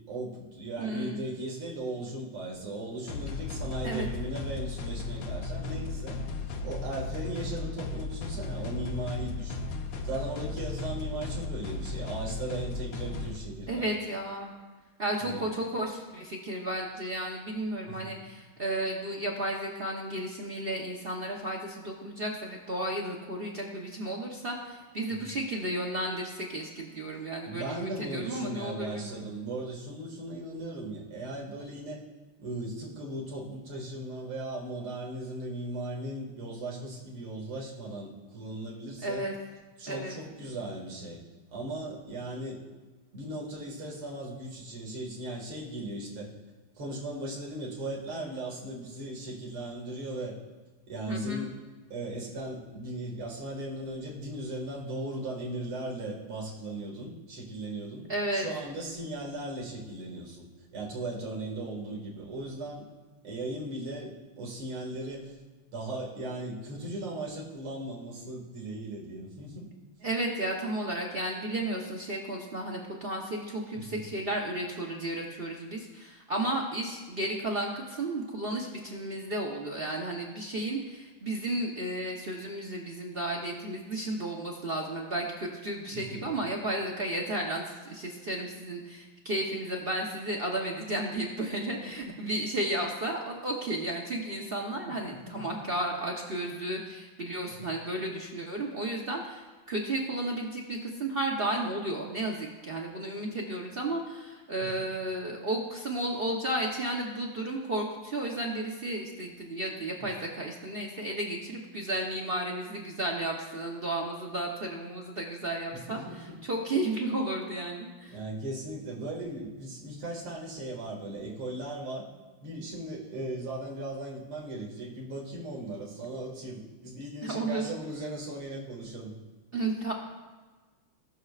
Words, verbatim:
O yani hmm. D G S değil de o oluşum payesi. O oluşum dedik sanayi evet. devrimine ve endüstrileşmeye karşı. Neyse. O Elfer'in yaşadığı toplumu düşünsene. O mimariyi düşün. Zaten oradaki yazılan mimari çok öyle bir şey. Ağaçlara entegre bir şekilde. Evet ya. Yani çok o çok hoş bir fikir bence. Yani bilmiyorum hani e, bu yapay zekanın gelişimiyle insanlara faydası dokunacaksa ve doğayı da koruyacak bir biçim olursa bizi bu şekilde yönlendirse keşke diyorum yani. Böyle ben ümit ediyorum ama ne olur. Başladım. Bu arada şunu şuna inanıyorum ya. Eğer böyle yine tıpkı bu toplu taşıma veya modernizmde mimarinin yozlaşması gibi yozlaşmadan kullanılabilirse evet, çok evet. çok güzel bir şey. Ama yani bir noktada ister istemez güç için, şey için yani şey geliyor işte. Konuşmanın başında dedim ya, tuvaletler bile aslında bizi şekillendiriyor ve yani senin e, eskiden aslında devrimden önce din üzerinden doğrudan emirlerle baskılanıyordun, şekilleniyordun. Evet. Şu anda sinyallerle şekilleniyorsun. Yani tuvalet örneğinde olduğu gibi. O yüzden A I'ın bile o sinyalleri daha yani kötücül amaçla kullanmaması dileğiyle diyelim. Evet ya tam olarak yani bilemiyorsun şey konusunda hani potansiyeli çok yüksek şeyler üretiyoruz, yaratıyoruz biz. Ama iş geri kalan kısım kullanış biçimimizde oluyor. Yani hani bir şeyin bizim e, sözümüzle, bizim dahiliyetimiz dışında olması lazım. Yani belki kötücül bir şey gibi ama yapay zeka yeter lan işte isterim sizin keyfinize ben sizi adam edeceğim deyip böyle bir şey yapsa okey yani. Çünkü insanlar hani tamahkar, açgözlü biliyorsun hani böyle düşünüyorum. O yüzden kötüye kullanabilecek bir kısım her daim oluyor. Ne yazık ki yani bunu ümit ediyoruz ama Ee, o kısım ol, olacağı için yani bu durum korkutuyor. O yüzden birisi işte ya, yapay zeka işte neyse ele geçirip güzel mimarimizi güzel yapsın, doğamızı da tarımımızı da güzel yapsa çok keyifli olurdu yani. Yani kesinlikle böyle bir, birkaç tane şey var böyle ekoller var. Bir şimdi e, zaten birazdan gitmem gerekecek. Bir bakayım onlara, sana atayım. Biz ilgili çıkarsa bunun üzerine sonra yine konuşalım.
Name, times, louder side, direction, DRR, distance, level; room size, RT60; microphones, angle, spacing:
voice 1, 0.1-6.2 6.6-9.6 10.0-13.9 15.2-15.5 17.9-18.1 25.1-25.3 27.4-32.0 32.4-39.3 39.8-41.2 41.5-42.6 43.1-46.3 46.8-50.4 50.9-51.5 51.9-60.5 60.7-62.8 63.2-65.3 65.7-69.7 73.7-74.1 85.9-86.3 91.8-92.4 94.9-95.6 97.6-97.7 104.6-104.8 110.0-110.1 115.7-116.4 118.1-122.0 122.4-129.1, right 1 dB, 80° right, -3 dB, 2.8 m, -38 dB
voice 2, 0.8-1.2 3.8-4.1 13.7-14.5 15.0-29.2 39.0-39.3 39.9-40.1 51.1-51.4 58.1-58.5 70.0-118.2 127.2-127.7 129.5-129.9, right 1 dB, 50° right, -1 dB, 0.6 m, -33 dB
sound 1, 3.1-13.4, left 3 dB, 70° left, 1.4 m, -35 dB
18.5 x 6.5 x 2.4 m, 1.3 s
omnidirectional pair, 2.3 m